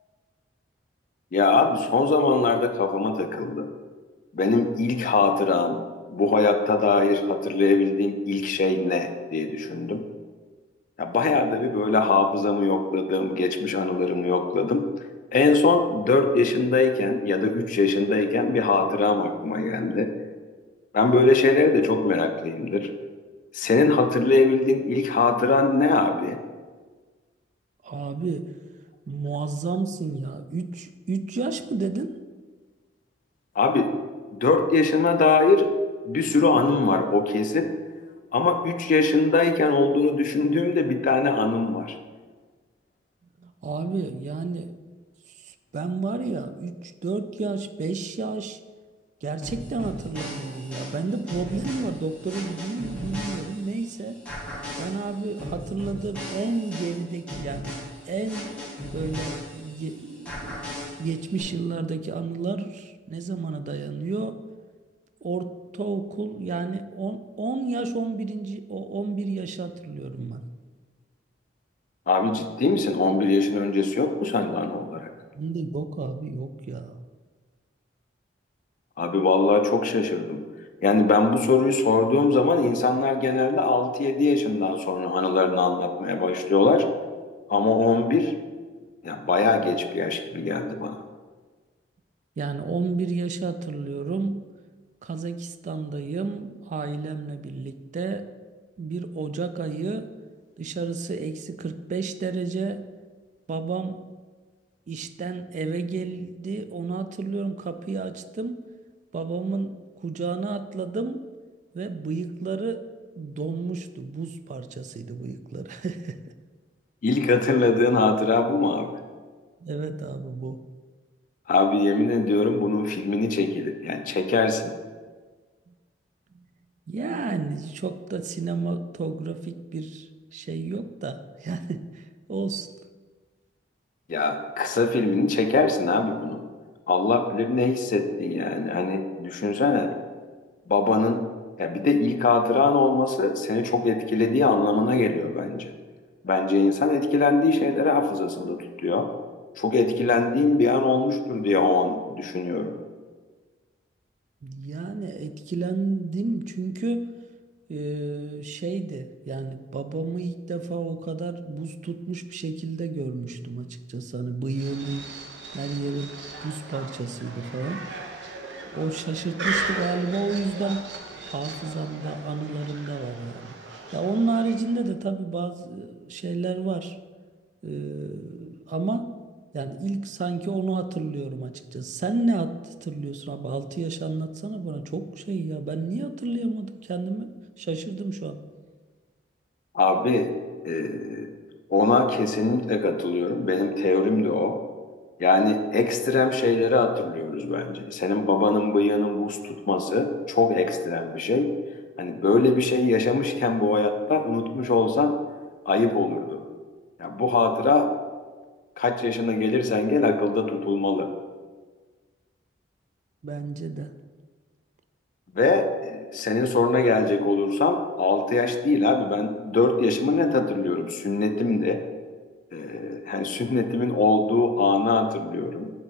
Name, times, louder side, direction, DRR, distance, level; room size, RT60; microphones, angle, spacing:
voice 1, 1.3-3.7 4.3-5.8 6.1-10.0 11.0-14.9 15.3-20.1 20.9-22.9 23.5-26.4 33.6-33.9 34.4-35.7 36.1-37.7 38.3-42.0 72.1-75.1 79.0-80.4 80.8-86.9 87.5-88.3 89.0-91.0 117.0-119.0 121.5-124.7 134.1-136.4 136.9-139.9 140.7-141.2 141.6-145.7 146.2-149.1 149.6-152.8 189.7-190.3 190.6-191.3 191.7-194.6 195.2-201.5 202.0-205.2 205.7-206.4 207.0-207.9 208.8-211.1 215.3-221.8 222.5-225.7, left 3 dB, 45° left, 6 dB, 0.4 m, -22 dB
voice 2, 27.8-28.5 29.1-32.1 43.4-44.7 45.7-48.6 49.2-54.2 54.8-57.7 58.1-58.5 58.9-60.6 61.0-64.3 65.2-70.4 75.4-77.0 92.4-94.4 95.0-98.2 98.8-100.1 100.6-102.8 103.5-104.0 104.9-108.6 109.1-109.7 110.0-111.2 111.7-112.8 113.2-116.2 119.6-120.6 126.9-132.0 132.3-132.7 154.4-157.0 157.7-165.1 165.5-166.1 166.4-167.8 168.7-170.9 171.2-173.6 173.9-177.0 177.6-179.1 179.5-182.5 182.8-187.3 187.6-188.4 213.2-213.9 222.8-223.0, right 4 dB, 45° right, 11 dB, 0.3 m, -30 dB
sound 1, 49.4-53.9 54.3-59.9 60.3-61.4, equal, 5° left, 1.5 m, -36 dB
sound 2, 164.5-174.9, right 3 dB, 75° right, 0.7 m, -36 dB
6.7 x 3.6 x 4.1 m, 1.4 s
head